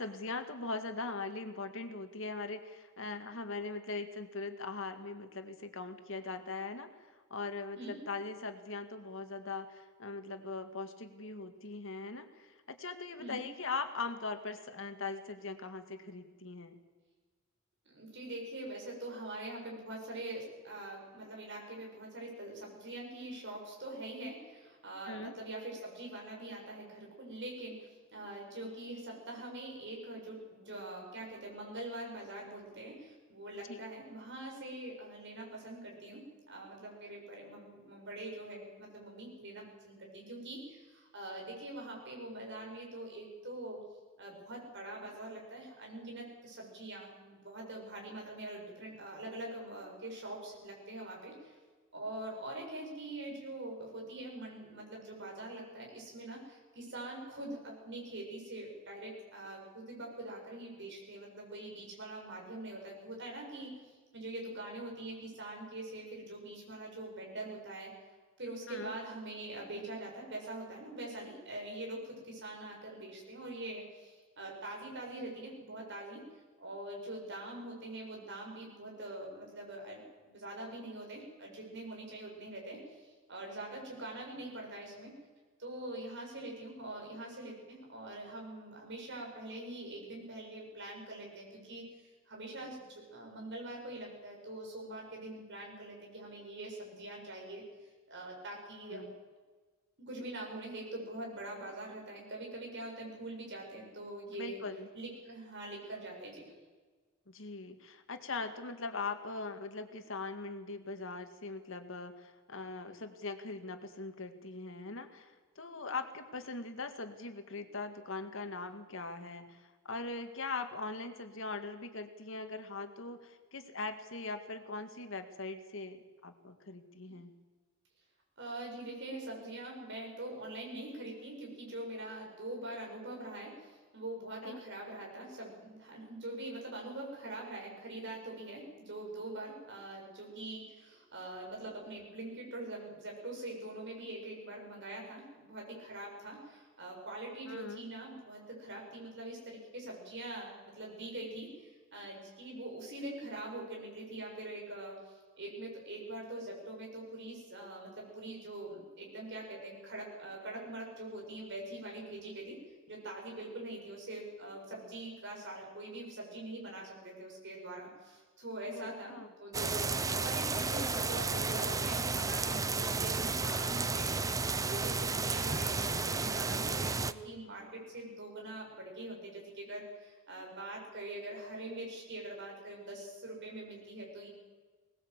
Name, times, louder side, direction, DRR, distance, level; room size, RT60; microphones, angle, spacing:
voice 1, 0.0-6.9 7.3-16.8 25.1-25.4 33.7-33.9 68.7-68.9 98.9-99.1 104.3-104.9 107.3-127.3 134.4-134.6 147.5-147.8 168.7-169.3, left 3 dB, 70° left, 8 dB, 1.9 m, -41 dB
voice 2, 17.9-43.8 44.2-51.5 51.9-63.7 64.1-67.9 68.4-76.2 76.6-83.0 83.3-85.1 85.6-91.8 92.3-97.6 98.1-99.1 100.0-104.6 104.9-106.5 128.4-162.6 162.9-169.1 169.4-184.3, right 1 dB, 60° right, 0 dB, 7.4 m, -44 dB
sound 1, 169.5-177.1, right 4 dB, 15° right, 0.6 m, -32 dB
21.5 x 19.5 x 8.2 m, 1.3 s
head